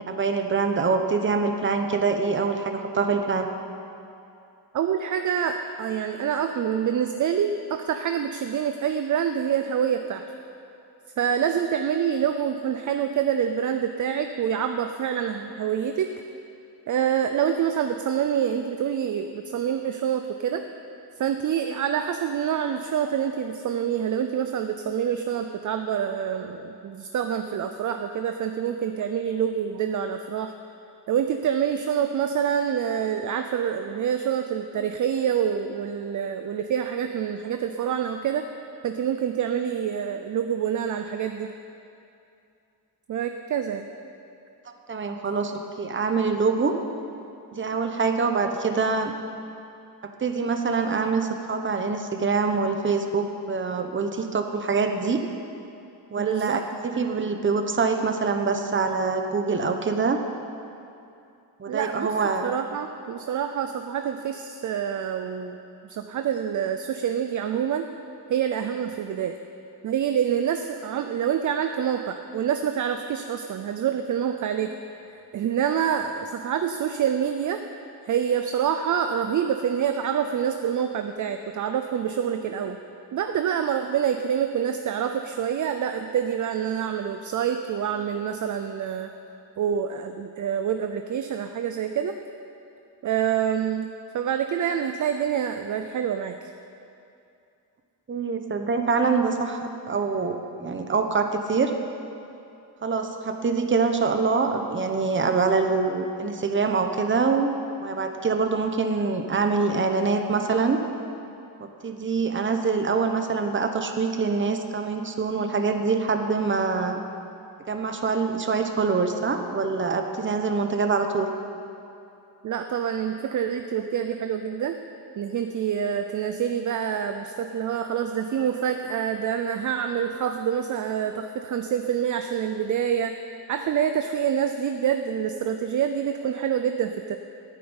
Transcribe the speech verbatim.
أبين البراند أو أبتدي أعمل بلان كده، إيه أول حاجة أحطها في البلان؟ أول حاجة آه، يعني أنا أك بالنسبة لي أكتر حاجة بتشدني في أي براند هي الهوية بتاعته، فلازم تعملي لوجو يكون حلو كده للبراند بتاعِك ويعبّر فعلًا عن هويتِك. آآ لو أنتِ مثلًا بتصممي أنتِ بتقولي بتصممي شنط وكده، فأنتِ على حسب نوع الشنط اللي أنتِ بتصمميها، لو أنتِ مثلًا بتصممي شنط بتعبّر آمم بتستخدم في الأفراح وكده، فأنتِ ممكن تعملي لوجو يدل على الأفراح. لو أنتِ بتعملي شنط مثلًا آه، عارفة اللي هي الشنط التاريخية وال واللي فيها حاجات من حاجات الفراعنة وكده، فأنتِ ممكن تعملي آه، لوجو بناءً على الحاجات دي، وهكذا. طب تمام خلاص أوكي، أعمل اللوجو دي أول حاجة، وبعد كده أبتدي مثلًا أعمل صفحات على الإنستجرام والفيسبوك و والتيك توك والحاجات دي، والّا بالضبط. أكتفي بال بويب سايت مثلًا بس على جوجل أو كده، وده لأ يبقى هو. بُصّي بصراحة بصراحة صفحات الفيس آه، وصفحات ال السوشيال ميديا عمومًا هي الأهم في البداية. ليه؟ لإن الناس عم لو أنتِ عملتِ موقع والناس ما تعرفكيش أصلًا هتزور لِك الموقع ليه؟ إنما صفحات السوشيال ميديا هي بصراحة رهيبة في إن هي تعرّف الناس بالموقع بتاعِك وتعرّفهم بشغلِك الأول. بعد بقى ما ربنا يكرمِك والناس تعرفِك شوية، لأ ابتدي بقى إن أنا أعمل ويب سايت وأعمل مثلًا و آآ web application أو حاجة زي كده. آمم، فبعد كده يعني هتلاقي الدنيا بقت حلوة معاكِ. إيه، تصدقي فعلًا ده صح أو يعني أوقع كتير. خلاص هابتدي كده إن شاء الله، يعني أبقى على الإنستجرام أو كده، وبعد كده برضه ممكن أعمل إعلانات مثلًا، وابتدي أنزّل الأول مثلًا بقى تشويق للناس coming soon والحاجات دي لحد ما أجمّع شوال شوية followers، صح؟ والّا أبتدي أنزل منتجات على طول؟ لأ طبعًا الفكرة اللي أنتِ قُلتيها دي حلوة جدًا، إنِّك أنتِ تنزّلي بقى بوستات اللي هو خلاص ده في مفاجأة، ده أنا هاعمل خفض مثلًا تخفيض خمسين في المية عشان البداية، عارفة اللي هي تشويق الناس دي بجد الاستراتيجيات دي بتكون حلوة جدًا في التسويق.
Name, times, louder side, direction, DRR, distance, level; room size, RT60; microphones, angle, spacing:
voice 1, 0.1-3.5 44.9-46.8 47.5-49.1 50.2-55.2 56.1-60.2 61.6-62.5 98.1-101.7 102.8-107.5 107.8-110.8 111.6-117.0 117.7-121.3, right 4 dB, 30° right, 6 dB, 1.0 m, -25 dB
voice 2, 4.7-10.2 11.2-16.1 16.9-20.6 21.2-30.5 31.1-38.4 38.8-41.5 43.1-43.8 56.2-56.6 56.9-57.0 61.7-62.1 62.4-65.6 65.8-67.9 68.3-69.4 69.8-74.7 75.3-77.6 78.0-82.8 83.1-89.1 89.6-92.2 93.0-93.9 94.1-96.4 122.4-124.8 125.2-133.1 133.5-137.2, right 8 dB, 45° right, 7 dB, 0.6 m, -26 dB
10.5 x 9.4 x 8.8 m, 2.6 s
wide cardioid pair, 155°, 42 cm